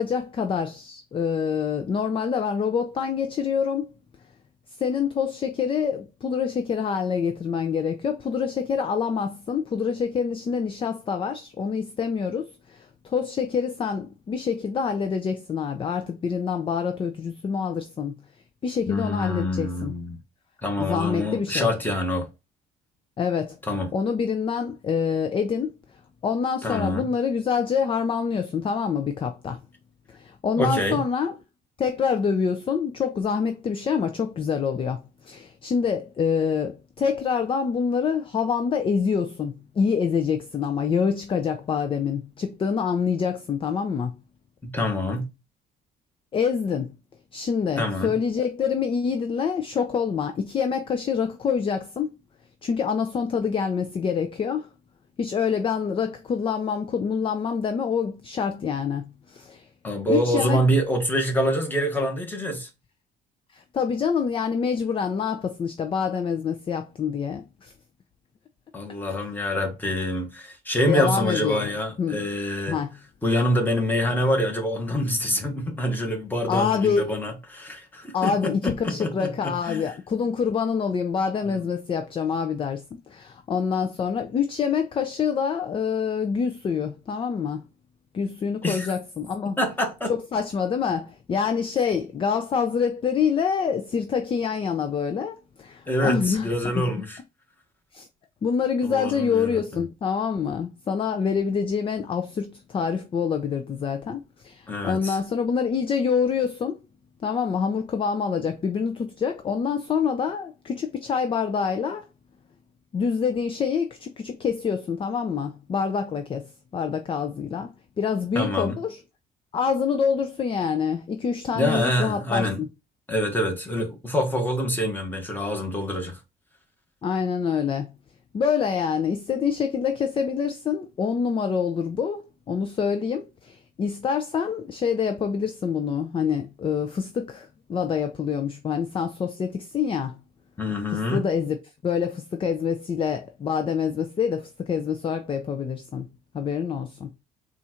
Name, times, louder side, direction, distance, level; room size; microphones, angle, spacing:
voice 1, 0.0-3.9 4.8-18.2 18.6-19.9 20.8-21.7 23.2-23.6 23.9-25.7 26.2-29.6 30.1-31.3 31.8-44.1 46.3-46.9 47.3-52.1 52.6-54.7 55.2-59.6 60.1-60.6 63.5-67.7 70.9-71.7 72.0-72.2 72.7-73.0 76.5-77.2 78.1-87.6 88.1-89.6 90.1-96.5 96.8-96.9 97.9-98.1 98.4-106.8 107.2-112.1 112.9-119.0 119.5-122.7 127.0-127.9 128.3-140.2 140.9-147.1, left 6 dB, 30° left, 0.5 m, -26 dB
voice 2, 18.9-20.2 20.6-22.3 23.7-23.9 26.6-27.1 30.6-31.0 44.6-45.3 47.8-48.1 59.8-62.7 68.7-72.8 73.2-79.9 81.4-81.6 88.6-89.0 89.4-90.1 95.9-97.2 98.8-99.9 104.7-105.2 118.3-118.8 121.5-122.6 123.1-126.2 140.6-141.2, left 1 dB, 10° left, 1.2 m, -26 dB
4.0 x 2.5 x 4.3 m
cardioid pair, 110°, 17 cm